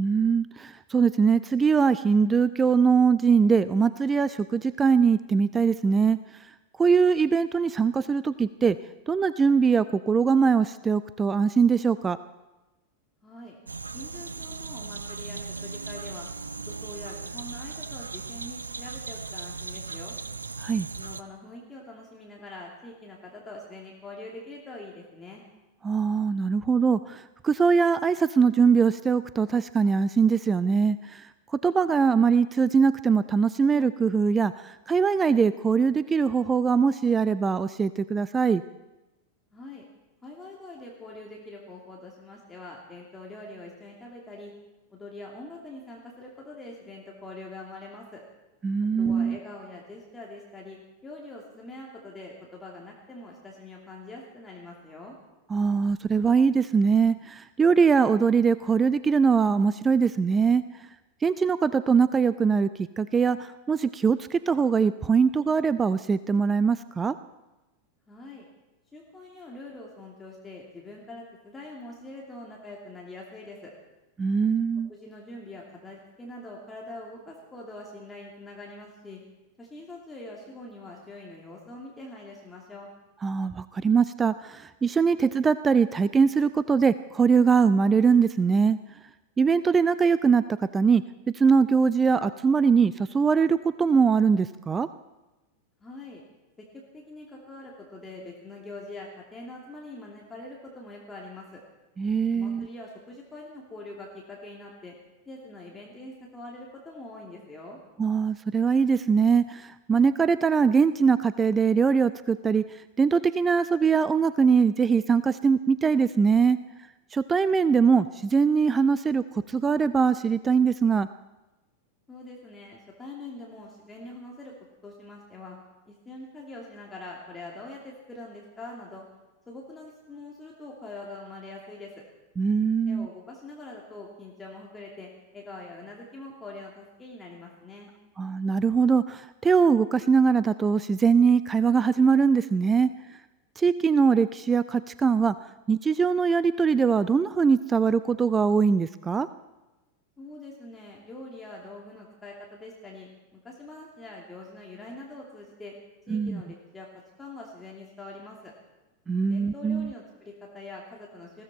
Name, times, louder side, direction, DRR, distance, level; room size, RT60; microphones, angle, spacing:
voice 1, 0.0-6.2 6.8-8.8 9.1-12.2 20.6-20.9 25.8-38.6 48.6-49.4 55.5-60.6 61.2-62.7 63.0-67.1 74.2-74.9 83.2-88.8 89.4-90.4 90.7-91.0 91.3-94.9 102.0-102.7 108.0-112.6 113.0-116.6 117.1-121.1 132.4-133.1 138.2-142.9 143.6-145.3 145.7-149.3 156.1-156.4 159.1-159.9, right 5 dB, 15° right, 15 dB, 0.5 m, -22 dB
voice 2, 13.2-13.5 13.9-16.3 16.7-20.1 20.9-25.4 39.5-39.8 40.2-44.5 44.9-48.2 49.0-55.2 68.1-68.5 68.9-73.7 74.9-79.2 79.6-82.9 95.8-96.2 96.6-96.7 96.9-101.6 102.3-104.9 105.3-107.8 122.1-124.5 124.8-125.6 125.9-129.0 129.5-132.0 132.9-137.9 150.2-155.7 156.1-156.9 157.2-158.5 159.3-161.4, left 2 dB, 15° left, -2 dB, 2.8 m, -43 dB
sound 1, 13.7-21.2, right 4 dB, 75° right, 0.5 m, -37 dB
20.0 x 16.0 x 4.4 m, 1.1 s
figure-of-eight pair, 90°, 0 cm